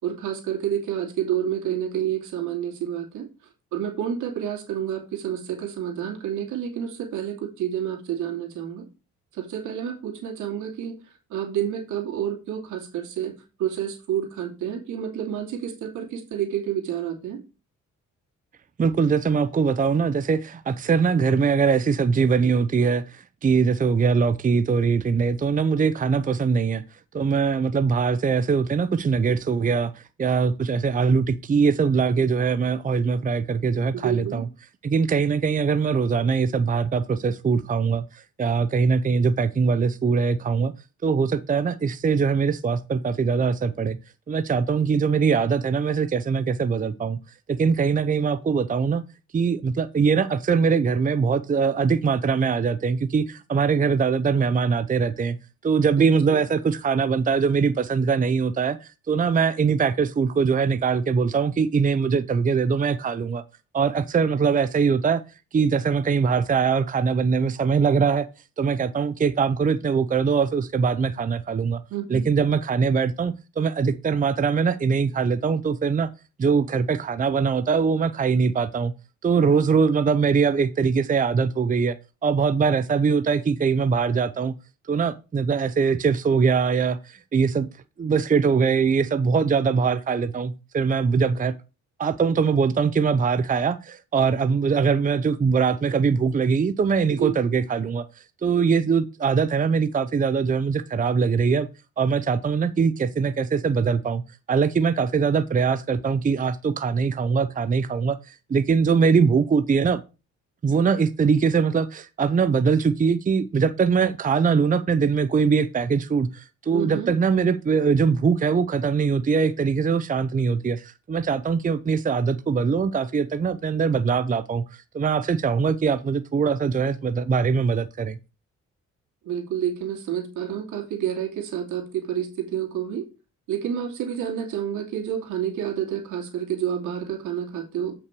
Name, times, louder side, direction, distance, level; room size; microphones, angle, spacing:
voice 1, 0.0-3.3 3.7-8.8 9.3-11.0 11.3-13.3 13.6-17.4 33.9-34.4 56.0-56.1 56.3-56.4 71.9-72.3 97.2-97.3 116.7-117.1 129.2-133.1 133.5-137.9, right 9 dB, 85° right, 2.7 m, -29 dB
voice 2, 18.8-26.8 27.1-34.5 34.8-40.7 41.0-44.0 44.3-47.2 47.5-49.0 49.3-55.4 55.6-63.4 63.7-65.2 65.5-68.3 68.6-71.8 72.1-76.1 76.4-78.9 79.2-82.0 82.2-84.5 84.9-87.7 88.0-91.5 92.0-98.0 98.4-101.7 102.0-104.2 104.5-110.0 110.6-128.2, right 5 dB, 25° right, 0.6 m, -22 dB
8.1 x 6.0 x 4.6 m
cardioid pair, 90°, 30 cm